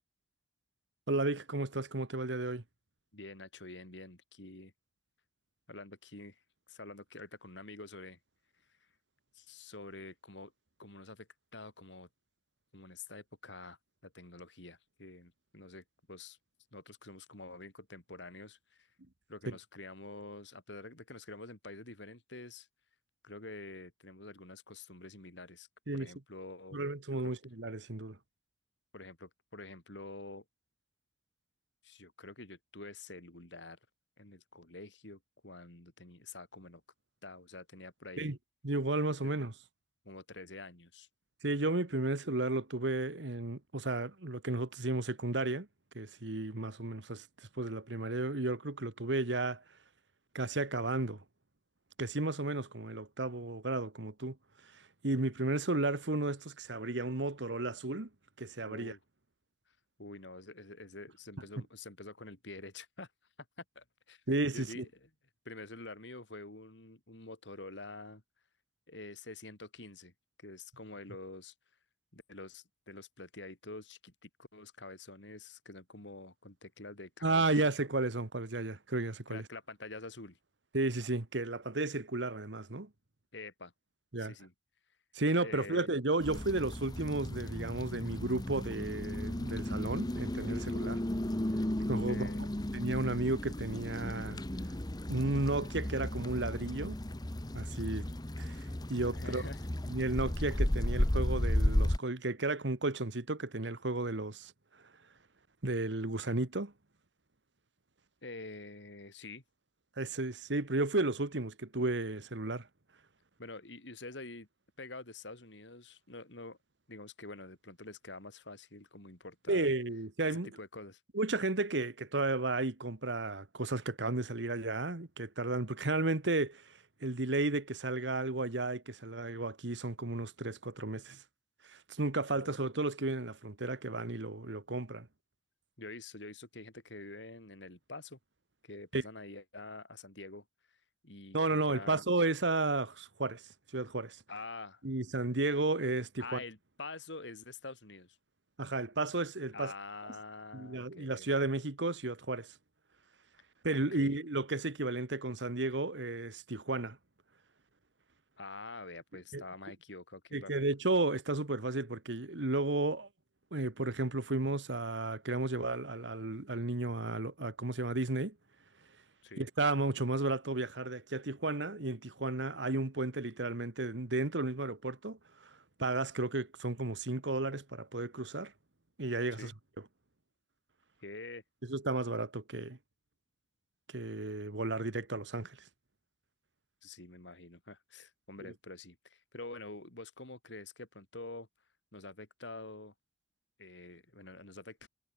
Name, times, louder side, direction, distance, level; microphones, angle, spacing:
voice 1, 1.1-2.6 19.5-19.6 25.9-26.1 26.7-28.2 38.2-38.4 38.6-39.5 41.4-45.7 45.9-47.3 47.5-49.6 50.3-51.2 52.0-54.4 54.7-58.1 58.4-58.9 64.3-64.8 77.2-79.4 80.7-82.9 84.1-84.3 85.1-91.0 91.9-92.3 92.7-94.4 95.1-97.0 97.5-98.1 98.4-99.4 99.9-104.5 105.6-106.7 110.0-112.7 119.5-120.5 121.1-131.2 131.6-135.1 138.9-139.0 141.3-143.4 143.7-144.2 144.8-146.4 148.6-149.7 150.5-152.5 153.6-157.0 159.3-159.4 160.3-163.1 163.5-168.3 169.4-178.5 179.0-179.5 181.7-182.8 183.9-185.6, right 2 dB, 85° right, 1.7 m, -33 dB
voice 2, 3.1-4.7 5.7-6.4 6.7-8.2 9.3-10.5 10.8-12.1 12.7-13.8 14.0-16.4 16.7-18.9 19.3-22.7 23.2-25.7 25.9-26.8 28.9-30.4 31.8-33.8 34.2-36.8 37.2-38.3 40.0-41.1 58.6-59.0 60.0-63.1 63.8-64.9 65.5-68.2 68.9-70.1 70.4-71.5 72.1-77.7 79.3-80.4 83.3-83.7 84.2-84.5 85.3-85.9 92.1-92.5 99.1-99.6 108.2-109.4 113.4-114.5 114.8-116.6 116.9-119.7 120.3-121.0 132.3-132.5 135.8-138.2 138.6-140.4 141.0-142.0 144.3-144.8 146.2-148.2 149.5-151.3 153.9-154.1 158.4-160.6 169.2-169.4 179.4-179.5 181.0-181.4 186.8-191.5 191.9-192.9 193.6-194.9, left 2 dB, 90° left, 3.9 m, -47 dB
sound 1, 86.2-102.0, left 1 dB, 25° left, 1.1 m, -34 dB
head